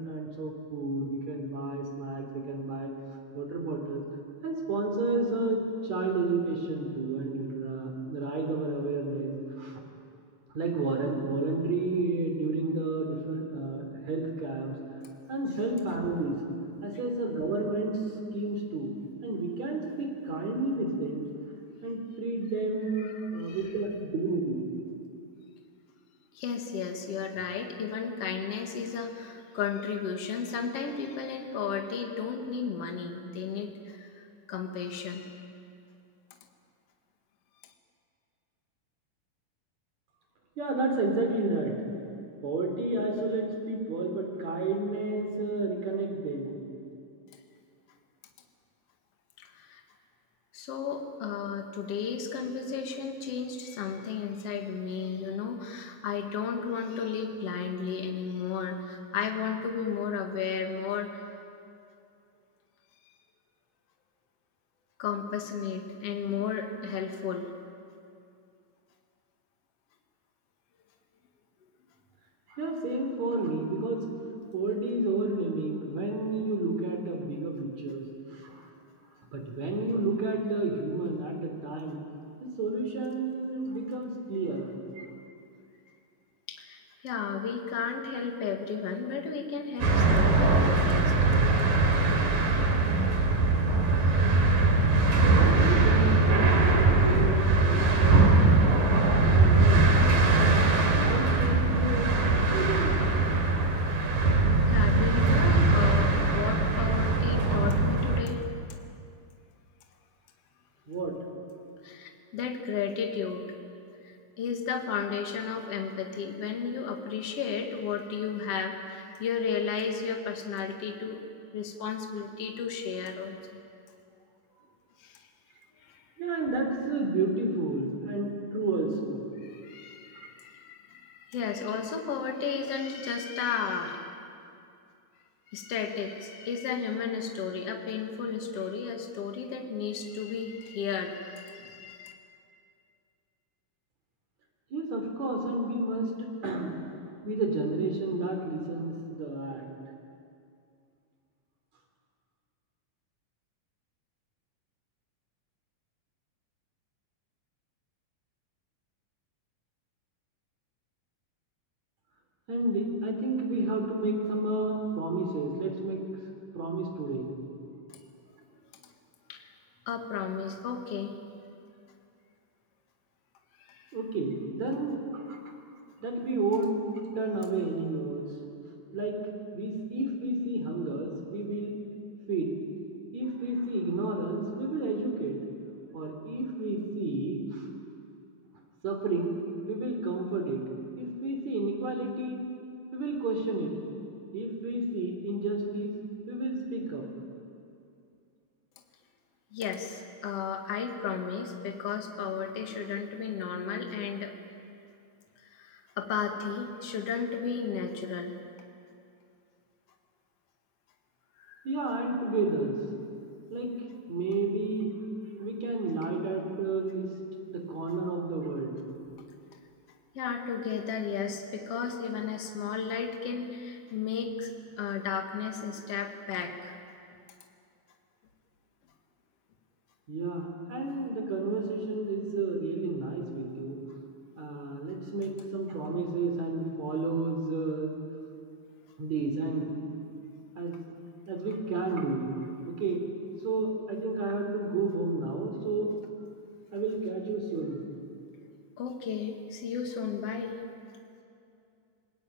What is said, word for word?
and so food, we can buy snacks, we can buy water bottles, and sponsors uh, child education too, and ra- rise our awareness like volun- voluntary during the different uh, health camps and help families as well as the government schemes too, and we can speak kindly with them and treat them uh, with the dignity. Yes, yes, you are right. Even kindness is a contribution. Sometimes people in poverty don't need money, they need compassion. Yeah, that's exactly right. Poverty isolates people, but kindness uh, reconnect them. So, uh, today's conversation changed something inside me. You know, I don't want to live blindly anymore. I want to be more aware, more compassionate, and more helpful. Yeah, same for me because poverty is overwhelming when you look at the bigger pictures. But when you look at the human at a time, the solution becomes clear. Yeah, we can't help everyone, but we can help some. Yeah, we can help ourselves, help others, and help ourselves uh, together. Yeah, do you know uh, what poverty taught me today? What? That gratitude is the foundation of empathy. When you appreciate what you have, you realize your personality to responsibility to share also. Yeah, and that's uh, beautiful and true also. Yes, also poverty isn't just a statics, it's a human story, a painful story, a story that needs to be heard. Yes, of course, and we must be the generation that listens the act. And I think we have to make some uh, promises. Let's make promise today. A promise, okay. Okay, then that we won't turn away anymore. Like we, if we see hungers, we will feed. If we see ignorance, we will educate. Or if we see suffering, we will comfort it. If we see inequality, we will question it. If we see injustice, we will speak up. Yes, uh, I promise because poverty shouldn't be normal and apathy shouldn't be natural. Yeah, and together, like maybe we can light at uh, least the corner of the world. Yeah, together, yes, because even a small light can make uh, darkness step back. Yeah, and the conversation is uh, really nice with you. Uh, let's make some promises and follows uh, these and as as we can do it. Okay, so I think I have to go home now. So I will catch you soon. Okay, see you soon. Bye.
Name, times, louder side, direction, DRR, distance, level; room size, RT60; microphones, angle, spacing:
voice 1, 0.0-2.9 3.3-4.0 4.4-9.8 10.5-14.7 15.3-16.4 16.8-18.0 18.3-18.9 19.2-21.3 21.8-24.6 40.6-41.8 42.4-46.6 72.5-74.1 74.5-78.6 79.3-82.0 82.4-85.1 95.3-98.4 99.2-99.9 100.2-103.2 110.9-111.2 126.2-129.2 130.1-130.3 144.7-146.7 147.2-149.7 162.5-166.0 166.5-167.3 173.9-175.4 176.0-176.9 177.2-178.3 178.9-179.2 179.5-181.8 182.3-182.6 183.1-185.4 185.9-187.7 188.8-189.3 189.7-190.6 191.0-192.4 192.9-193.7 194.3-195.9 196.3-197.0 211.6-212.8 213.5-214.9 215.4-217.1 217.5-218.8 230.1-233.8 234.4-237.9 239.0-239.8 240.6-240.8 241.3-242.3 242.7-243.0 243.4-245.9 246.7-247.8, right 2 dB, 55° right, 3 dB, 4.7 m, -31 dB
voice 2, 23.0-23.6 26.3-35.5 49.4-49.8 50.5-61.3 65.0-67.5 86.5-91.1 92.8-93.0 94.1-94.2 104.7-108.5 111.8-113.5 114.0-121.2 121.5-123.6 125.0-125.3 125.8-126.0 129.4-134.3 135.5-142.1 167.9-168.0 168.8-168.9 169.3-169.5 169.9-171.1 173.6-173.9 199.5-204.4 205.5-208.4 211.4-211.6 220.1-224.5 224.8-226.8 248.8-250.6, left 6 dB, 50° left, 3 dB, 2.6 m, -34 dB
sound 1, 89.8-108.2, right 3 dB, 85° right, 4.6 m, -22 dB
29.0 x 20.0 x 9.1 m, 2.5 s
omnidirectional pair, 3.9 m